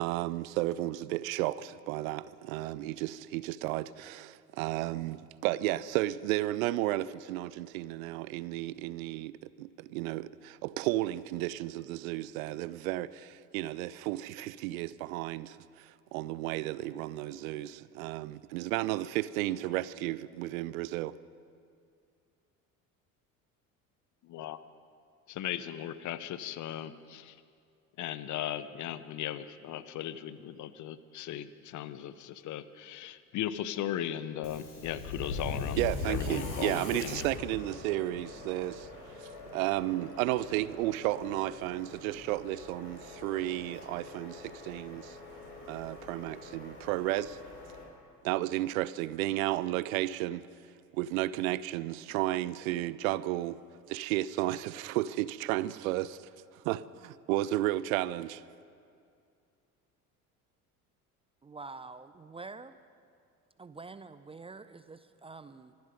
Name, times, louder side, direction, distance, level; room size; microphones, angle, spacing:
voice 1, 0.0-21.2 35.8-38.9 39.2-45.2 45.7-47.4 48.2-50.5 50.9-53.6 53.9-56.2 56.5-58.4, right 16 dB, 65° right, 0.6 m, -33 dB
voice 2, 24.2-24.6 25.3-27.4 28.0-35.8 36.1-37.3, left 11 dB, 40° left, 0.8 m, -37 dB
Subway metro underground, 34.3-47.9, left 3 dB, 75° left, 4.3 m, -42 dB
voice 3, 61.4-62.8 63.6-65.8, right 3 dB, 15° right, 0.4 m, -46 dB
24.5 x 10.5 x 5.2 m
figure-of-eight pair, 60°, 45 cm